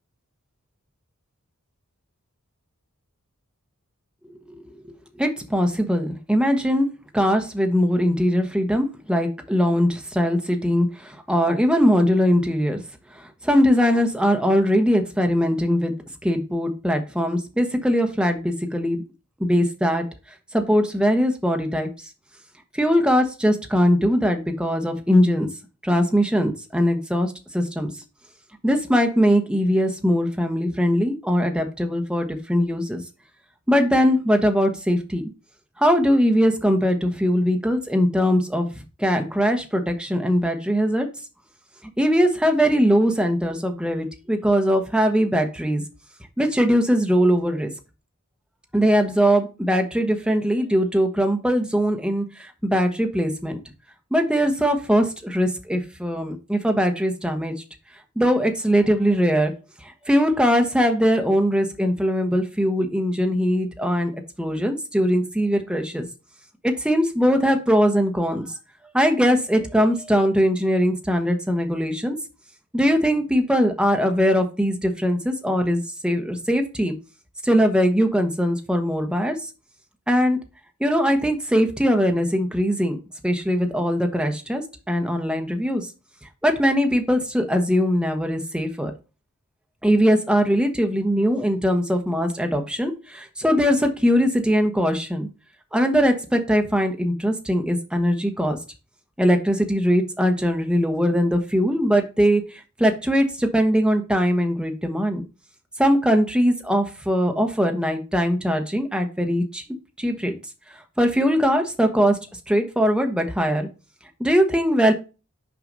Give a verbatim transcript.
It's possible. Imagine cars with more interior freedom, like lounge style seating or even modular interiors. Some designers are already experimenting with skateboard platforms, basically a flat basically base that supports various body types. Fuel cars just can't do that because of engines, transmissions, and exhaust systems. This might make E Vs more family friendly or adaptable for different uses. But then, what about safety? How do E Vs compare to fuel vehicles in terms of ca- crash protection and battery hazards? E Vs have very low centers of gravity because of heavy batteries, which reduces rollover risk. They absorb battery differently due to crumple zone in battery placement. But there's a first risk if um, if a battery is damaged, though it's relatively rare. Fuel cars have their own risk inflammable fuel, engine heat, and explosions during severe crashes. It seems both have pros and cons. I guess it comes down to engineering standards and regulations. Do you think people are aware of these differences, or is sa- safety still a vague concern for more buyers? And you know, I think safety awareness increasing, especially with all the crash tests and online reviews. But many people still assume never is safer. A V S are relatively new in terms of mass adoption, so there's a curiosity and caution. Another aspect I find interesting is energy cost. Electricity rates are generally lower than the fuel, but they fluctuates depending on time and grid demand. Some countries of, uh, offer nighttime charging at very cheap, cheap rates. For fuel cards, the cost straightforward but higher. Do you think well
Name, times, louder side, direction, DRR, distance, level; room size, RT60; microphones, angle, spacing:
voice 1, 4.5-6.9 7.1-12.8 13.1-15.9 16.2-19.0 19.4-20.0 20.5-21.9 22.7-25.5 25.8-27.9 28.6-33.0 33.7-35.2 35.8-41.1 42.0-45.8 46.4-47.7 48.7-53.6 54.1-57.6 58.2-59.5 59.8-64.1 64.4-66.1 66.6-68.5 68.9-72.1 72.7-76.9 77.4-79.5 80.1-80.4 80.8-83.0 83.2-84.6 84.9-85.9 86.4-88.9 89.8-95.3 95.7-98.6 99.2-102.4 102.8-105.2 105.8-109.6 110.0-110.4 111.0-112.2 112.5-113.7 114.2-114.9, equal, 5° right, 4 dB, 1.0 m, -21 dB
6.1 x 4.9 x 3.9 m, 0.31 s
head